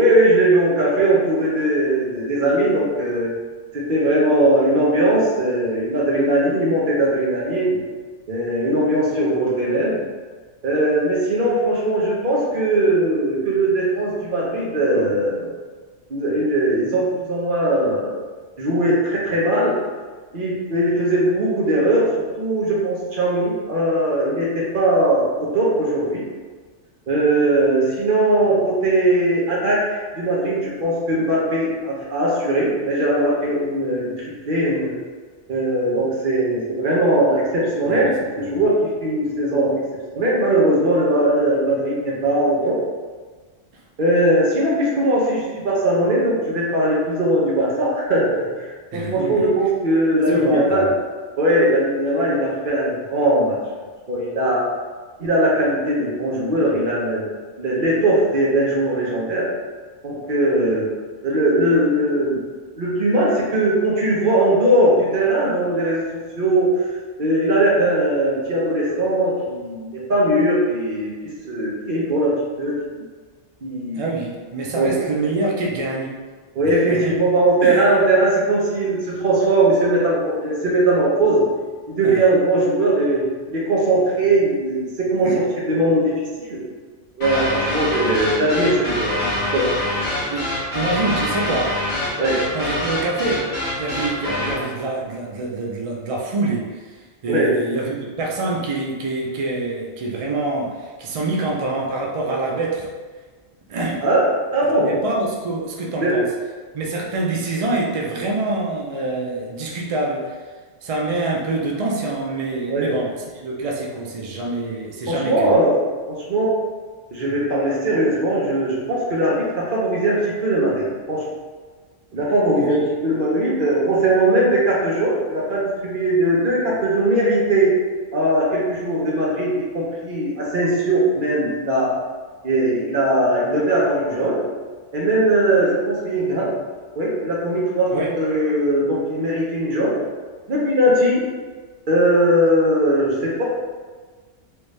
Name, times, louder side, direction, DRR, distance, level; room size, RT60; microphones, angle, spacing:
voice 1, 0.0-3.3 3.7-7.8 8.3-10.0 10.6-15.5 16.1-18.1 18.6-19.7 20.3-22.1 22.4-26.3 27.1-34.1 34.4-34.9 35.5-39.7 40.2-42.8 44.0-50.9 51.4-53.6 54.1-54.6 55.2-57.3 57.6-59.5 60.0-60.9 61.2-62.4 62.8-66.0 66.3-66.9 67.2-71.1 71.5-72.3 72.6-73.0 73.6-74.1 74.8-75.0 76.5-81.4 81.9-86.1 86.4-86.6 87.2-89.1 89.5-89.7 92.2-92.4 97.3-97.5 104.0-104.2 104.5-104.9 106.0-106.2 112.7-112.9 115.1-115.7 116.1-116.5 117.1-121.2 122.1-127.7 128.1-131.9 132.4-134.4 134.9-136.5 137.0-139.9 140.5-141.2 141.9-143.4, right 1 dB, 50° right, -5 dB, 1.0 m, -19 dB
voice 2, 48.9-49.5 50.2-50.7 73.9-76.2 76.9-77.1 77.6-77.9 82.0-82.3 85.2-85.4 88.9-89.0 90.3-90.5 90.7-91.8 92.5-93.5 93.8-102.9 103.7-104.1 104.8-106.2 106.7-110.5 110.8-115.6 122.6-122.8 137.9-138.2, right 2 dB, 70° right, -2 dB, 0.3 m, -25 dB
sound 1, 87.2-94.6, left 1 dB, 55° left, 1.1 m, -25 dB
3.3 x 2.6 x 3.2 m, 1.4 s
omnidirectional pair, 1.2 m